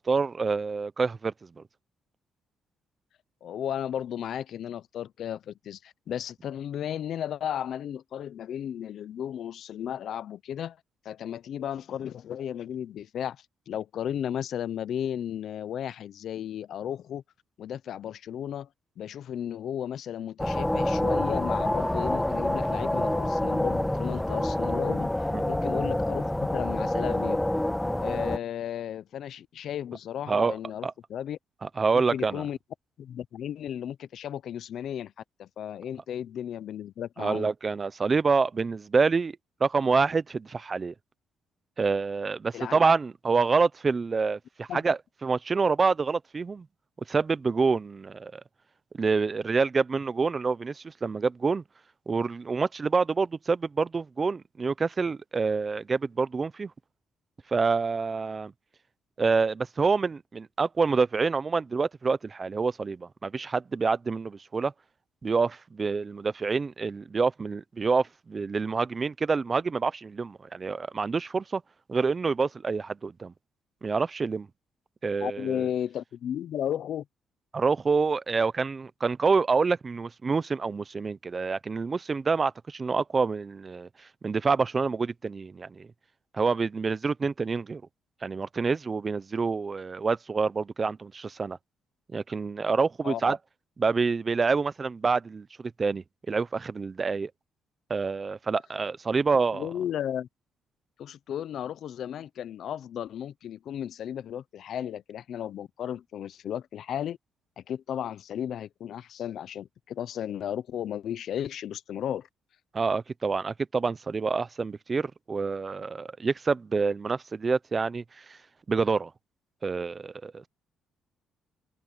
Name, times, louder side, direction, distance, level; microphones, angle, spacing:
voice 1, 0.0-1.6 25.3-25.5 30.3-30.5 30.8-30.9 31.6-32.4 37.2-40.9 41.8-46.6 47.1-48.4 48.9-51.6 52.1-56.7 57.5-58.5 59.2-64.7 65.2-71.6 71.9-73.3 73.8-74.5 75.0-75.7 77.5-83.9 84.2-85.9 86.3-87.8 88.2-91.6 92.1-93.4 93.8-97.3 97.9-99.7 112.7-118.4 118.7-119.1 119.6-120.5, right 4 dB, 35° right, 0.8 m, -27 dB
voice 2, 3.4-10.8 11.0-13.4 13.7-17.2 17.6-18.7 19.0-27.4 28.0-31.4 31.9-32.6 33.0-35.1 35.4-37.5 42.5-42.7 44.7-44.8 75.2-77.0 93.0-93.3 99.5-100.3 101.0-107.2 107.6-112.3, left 10 dB, 70° left, 0.7 m, -34 dB
sound 1, 20.4-28.4, left 1 dB, 10° left, 1.2 m, -27 dB
cardioid pair, 90°, 0 cm